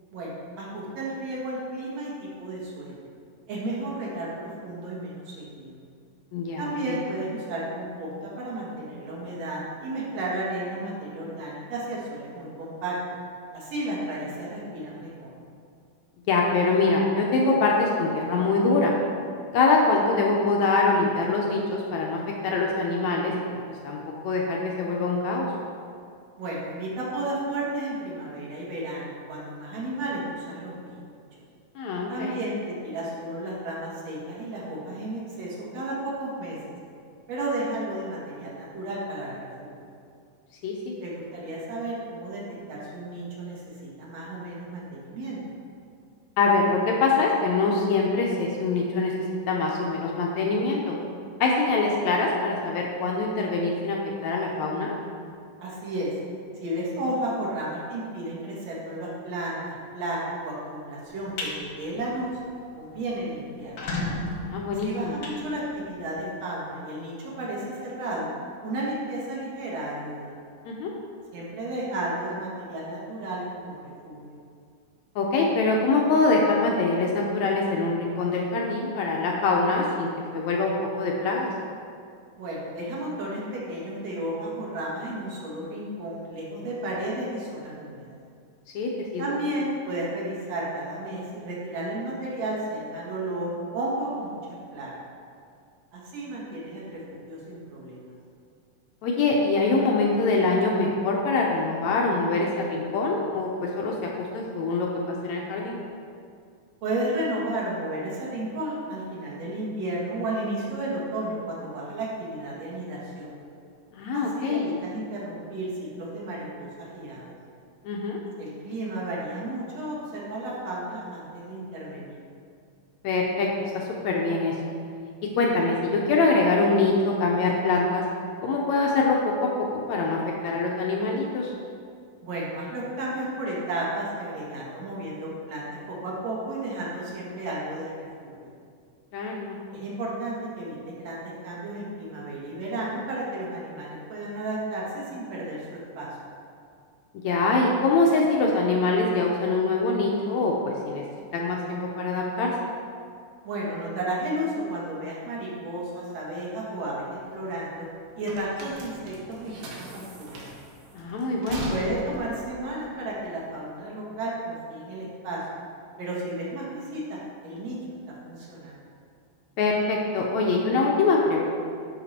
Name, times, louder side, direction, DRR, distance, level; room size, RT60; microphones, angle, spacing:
voice 1, 0.1-3.0 3.5-5.8 6.6-13.0 13.5-15.3 26.4-31.0 32.1-36.6 37.3-39.7 41.0-42.4 42.7-45.4 55.6-56.1 56.6-62.4 62.8-63.8 64.8-68.3 68.6-70.3 71.3-74.4 82.4-88.2 89.2-94.9 95.9-98.1 106.8-113.3 114.1-117.3 118.4-122.2 132.2-138.5 139.7-146.1 153.4-157.9 158.1-160.4 161.7-165.4 166.0-167.8 168.3-168.8, right 1 dB, 50° right, -5 dB, 2.6 m, -33 dB
voice 2, 6.3-7.0 16.3-18.9 19.5-23.3 23.8-25.5 31.8-32.3 40.6-40.9 46.4-49.1 49.5-51.0 51.4-54.9 64.4-65.2 70.7-70.9 75.2-81.5 88.7-89.3 99.0-105.8 113.9-114.7 117.8-118.2 123.0-123.5 123.7-124.6 125.4-128.0 128.4-131.5 139.1-139.6 147.2-151.0 151.3-152.5 160.9-161.8 169.6-171.4, left 3 dB, 75° left, -1 dB, 1.7 m, -24 dB
sound 1, 61.1-61.5 62.0-62.2 62.6-62.7 62.9-63.0 63.5-66.1, left 2 dB, 55° left, 1.4 m, -33 dB
sound 2, 157.1-163.8, right 2 dB, 85° right, 3.1 m, -40 dB
11.5 x 5.9 x 4.3 m, 2.3 s
omnidirectional pair, 4.0 m